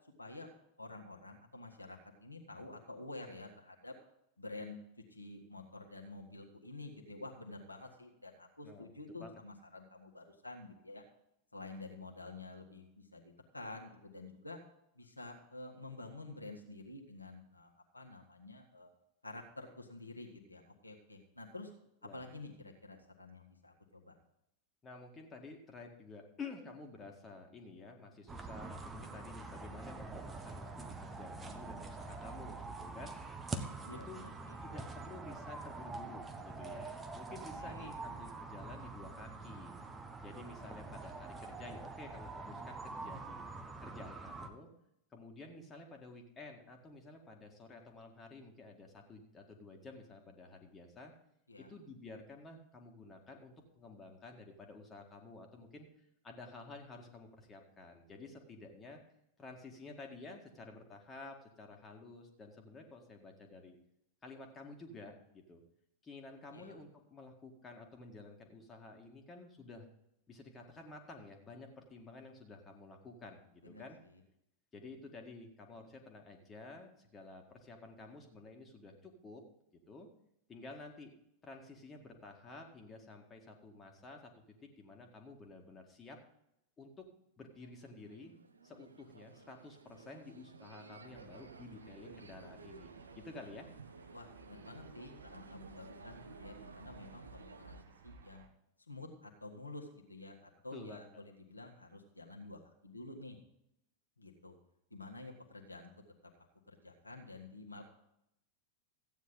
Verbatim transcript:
supaya orang-orang atau masyarakat ini tahu atau aware ya terhadap brand cuci motor dan mobilku ini gitu ya. Wah bener banget sih dan aku Nah, setuju betul tuh banget. sama saran kamu barusan gitu ya. Selain dari modalnya lebih bisa ditekan gitu dan juga bisa, eee, membangun brand sendiri dengan, eee, apa namanya, eee, karakterku sendiri gitu ya. Oke oke. Nah terus Ya. apalagi nih kira-kira saran yang bisa aku coba? Nah, mungkin tadi terkait juga kamu berasa ini ya, masih susah menemukan ini, bagaimana pembatasan waktu di kerjaan kamu dan usaha kamu, gitu kan. Itu tidak perlu bisa terburu-buru, gitu ya. Mungkin bisa nih ambil berjalan di dua kaki. Jadi misalnya pada hari kerja ya oke kamu fokuskan kerja di kerjaan kamu, kemudian misalnya pada weekend atau misalnya pada sore atau malam hari mungkin ada satu atau dua jam misalnya pada hari biasa, itu Iya. dibiarkanlah kamu gunakan untuk mengembangkan daripada usaha kamu atau mungkin ada hal-hal yang harus kamu persiapkan. Jadi setidaknya transisinya tadi ya secara bertahap, secara halus dan sebenarnya kalau saya baca dari kalimat kamu juga gitu. Keinginan kamu nih Iya. untuk melakukan atau menjalankan usaha ini kan sudah bisa dikatakan matang ya, banyak pertimbangan yang sudah kamu lakukan gitu Bener kan. sih. Jadi itu tadi, kamu harusnya tenang aja, segala persiapan kamu sebenarnya ini sudah cukup gitu. Tinggal nanti transisinya bertahap hingga sampai satu masa, satu titik di mana kamu benar-benar siap untuk berdiri sendiri seutuhnya seratus persen di usaha kamu yang baru di detailing kendaraan ini. Gitu kali ya? Wah, bener banget sih saran kamu barusan gitu ya, di mana memang supaya transisinya smooth atau mulus gitu ya, atau Betul ya banget. boleh dibilang harus jalan dua kaki dulu nih, gitu. Di mana ya pekerjaanku tetap aku kerjakan dan di ma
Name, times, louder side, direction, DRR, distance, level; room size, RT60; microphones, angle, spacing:
voice 1, 0.2-0.5 0.8-3.9 4.4-4.8 5.1-11.0 11.5-14.6 14.9-18.9 19.2-21.7 22.0-24.2 33.8-34.6 37.6-37.9 51.5-51.8 66.5-66.8 73.6-74.2 92.1-92.3 94.1-97.8 98.0-98.5 98.8-103.4 104.2-104.5 104.9-105.9 106.2-106.3 106.7-107.8, left 2 dB, 80° left, 1 dB, 1.6 m, -49 dB
voice 2, 24.8-33.1 33.9-34.2 34.6-39.7 40.2-43.4 43.8-44.7 45.1-51.1 51.6-55.9 56.2-59.0 59.4-63.8 64.2-65.6 66.0-69.9 70.3-74.0 74.7-79.4 79.9-80.1 80.5-81.1 81.4-86.2 86.8-87.1 87.4-88.4 88.6-93.7 100.7-101.0, left 3 dB, 20° left, 2 dB, 1.9 m, -51 dB
sound 1, 28.3-44.5, right 3 dB, 15° right, 1.2 m, -45 dB
sound 2, 87.6-97.8, right 4 dB, 75° right, 0.8 m, -55 dB
sound 3, 91.0-98.5, right 5 dB, 60° right, 1.3 m, -59 dB
14.5 x 9.2 x 3.9 m, 0.80 s
figure-of-eight pair, 90°, 0 cm